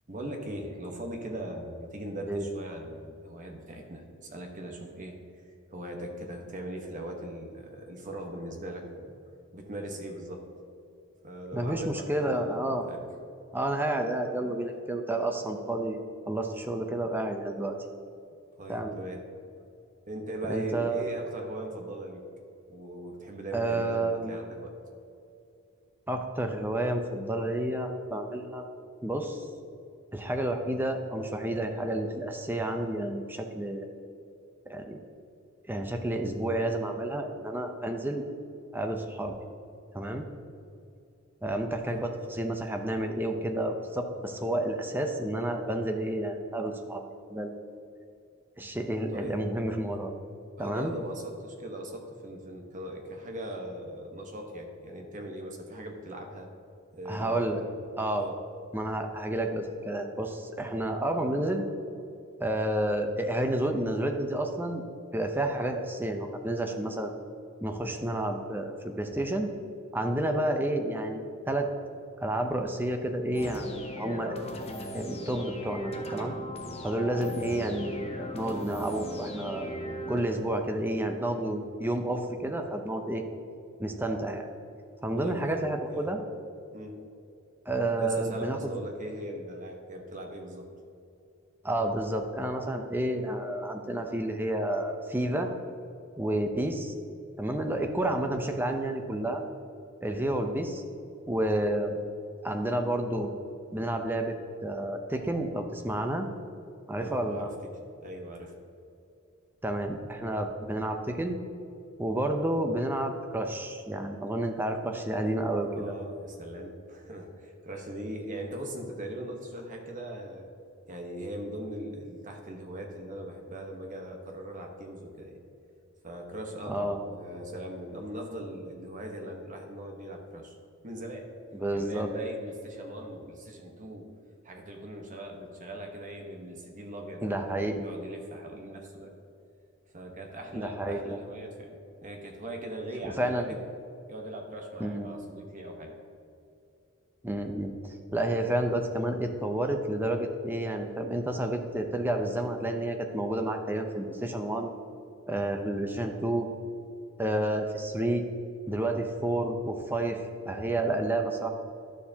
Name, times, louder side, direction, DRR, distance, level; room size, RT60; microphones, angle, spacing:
voice 1, 0.1-5.2 5.7-9.1 9.5-10.5 11.2-13.1 18.6-19.2 20.1-22.3 22.7-24.8 41.9-42.1 49.1-49.4 50.6-56.5 56.9-57.7 58.2-58.4 58.9-59.1 85.2-85.6 85.9-86.1 86.7-87.0 88.0-90.7 107.0-107.7 108.0-108.5 115.7-120.5 120.9-125.4 126.0-130.6 130.8-131.3 131.7-134.1 134.4-139.1 139.9-143.6 144.1-146.0, right 1 dB, 40° right, 2 dB, 1.1 m, -40 dB
voice 2, 11.5-12.8 13.5-17.8 18.7-18.9 20.5-21.0 23.5-24.3 26.1-28.6 29.0-29.4 30.1-33.9 34.7-35.0 35.7-38.2 38.7-39.4 39.9-40.3 41.4-47.6 48.6-50.1 50.6-50.9 57.1-57.6 58.0-58.3 58.7-61.6 62.4-64.8 65.1-67.1 67.6-69.5 69.9-71.2 71.5-71.7 72.2-74.4 74.9-76.3 76.8-79.7 80.1-83.2 83.8-84.5 85.0-86.2 87.7-88.6 91.6-95.5 96.2-96.9 97.4-99.4 100.0-100.8 101.3-102.0 102.4-103.3 103.7-104.4 104.6-106.3 106.9-107.5 109.6-111.4 112.0-115.9 126.7-127.0 131.5-132.1 137.2-137.9 140.5-141.2 143.2-143.5 144.8-145.1 147.2-154.7 155.3-156.5 157.2-158.2 158.7-161.5, right 1 dB, 10° right, 4 dB, 0.6 m, -30 dB
sound 1, 73.3-80.2, left 1 dB, 30° left, 0.8 m, -38 dB
11.5 x 6.9 x 2.8 m, 2.6 s
head